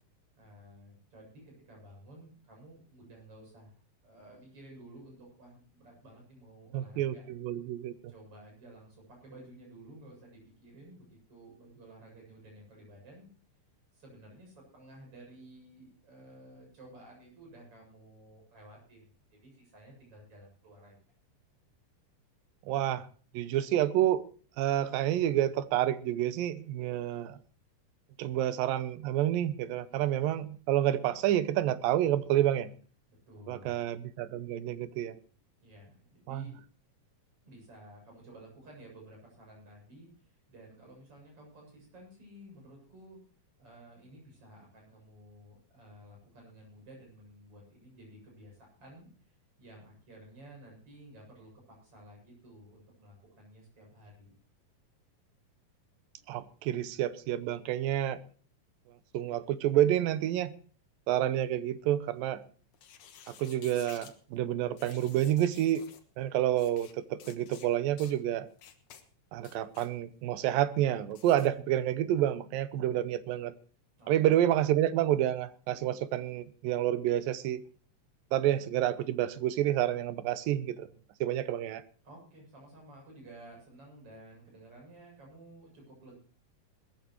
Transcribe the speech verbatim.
Eee, jadi ketika bangun kamu udah nggak usah, eee, mikirin dulu untuk, "Wah berat banget nih mau Oke olahraga." oke, boleh juga tuh. Coba aja langsung pakai bajunya dulu, nggak usah dipikirin, begitu baju olahraganya udah nempel di badan, sebenarnya setengah dari, eee, cobaan itu udah kamu lewatin. Jadi sisanya tinggal jalan keluar aja. Wah, jujur sih aku, eee, kayaknya juga tertarik juga sih nge coba saran Abang nih gitu, karena memang kalau nggak dipaksa ya kita nggak tahu ya betul ya, Bang, ya, apakah Betul. bisa atau enggaknya gitu ya. Iya, jadi Wah, bisa kamu coba lakukan ya beberapa saran tadi, dan kalau misalnya kamu konsisten sih menurutku, eee, ini bisa akan kamu, eee, lakukan dengan mudah dan membuat ini jadi kebiasaan, yang akhirnya nanti nggak perlu kepaksa lagi tuh untuk melakukannya setiap hari. oke deh, siap siap, Bang, kayaknya langsung aku coba deh nantinya sarannya kayak gitu, karena aku juga bener-bener pengen merubah juga sih, kan kalau tetep kayak gitu polanya aku juga ada kapan mau sehatnya, aku ada kepikiran kayak gitu, Bang, makanya aku bener-bener niat banget. Tapi by the way Oke. makasih banyak, Bang, udah nga ngasih masukan yang luar biasa sih. Entar deh segera aku coba eksekusi nih saran yang Abang kasih gitu. Makasih banyak ya, Bang, ya. Oke, sama-sama, aku juga senang dan kedengarannya kamu cukup leg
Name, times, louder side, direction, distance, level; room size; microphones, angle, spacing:
voice 1, 0.4-7.3 8.1-13.3 13.9-20.9 29.9-30.1 33.3-33.8 35.6-36.6 37.4-43.2 43.6-49.3 49.6-54.4 74.0-74.1 82.0-86.2, right 1 dB, 40° right, 8.8 m, -53 dB
voice 2, 6.7-7.9 22.7-23.1 23.3-24.2 24.6-27.4 28.2-32.7 33.5-35.2 36.3-36.5 56.3-58.2 59.1-60.5 61.1-62.4 63.3-65.9 66.2-68.5 69.3-73.5 74.1-77.6 78.3-80.9 81.2-81.8, right 12 dB, 80° right, 2.6 m, -29 dB
sound 1, 62.7-64.2 64.8-66.0 66.5-66.9 67.2-67.7 68.0-68.2 68.6-69.0 69.4-69.9 71.1-71.5, left 8 dB, 60° left, 2.2 m, -52 dB
21.0 x 14.0 x 3.1 m
omnidirectional pair, 4.0 m